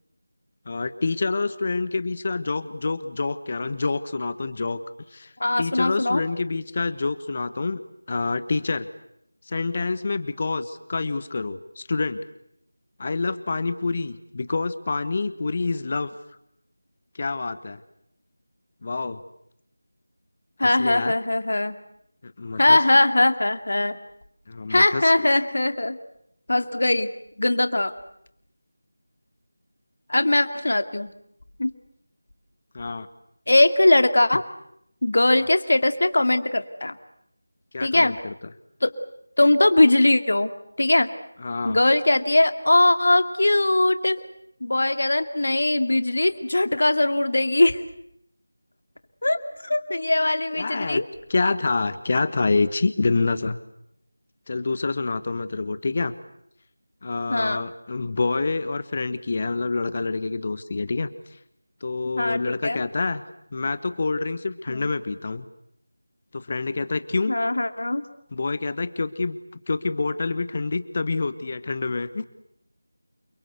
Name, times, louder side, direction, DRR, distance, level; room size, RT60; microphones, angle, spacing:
voice 1, 0.6-4.8 5.1-5.3 5.6-7.8 8.1-8.9 9.5-12.2 13.0-16.1 17.1-17.8 18.8-19.2 20.6-21.1 22.2-22.8 24.5-25.3 32.7-33.1 37.7-38.3 41.4-41.8 50.5-51.0 51.3-53.6 54.5-56.1 57.0-61.1 61.8-63.2 63.5-65.5 66.3-67.3 68.3-69.4 69.7-72.2, left 3 dB, 35° left, 14 dB, 1.3 m, -27 dB
voice 2, 5.4-6.2 20.6-21.8 22.6-24.0 24.7-26.0 26.5-27.1 27.4-27.9 30.1-31.1 31.6-31.7 33.5-34.4 35.0-36.9 37.8-38.1 38.8-38.9 39.4-40.5 40.8-41.1 41.6-44.2 44.6-47.8 49.2-51.0 57.3-57.6 62.2-62.8 64.7-64.8 67.3-68.0, left 2 dB, 60° left, 9 dB, 2.3 m, -20 dB
29.0 x 23.0 x 8.3 m, 0.76 s
figure-of-eight pair, 165°, 0 cm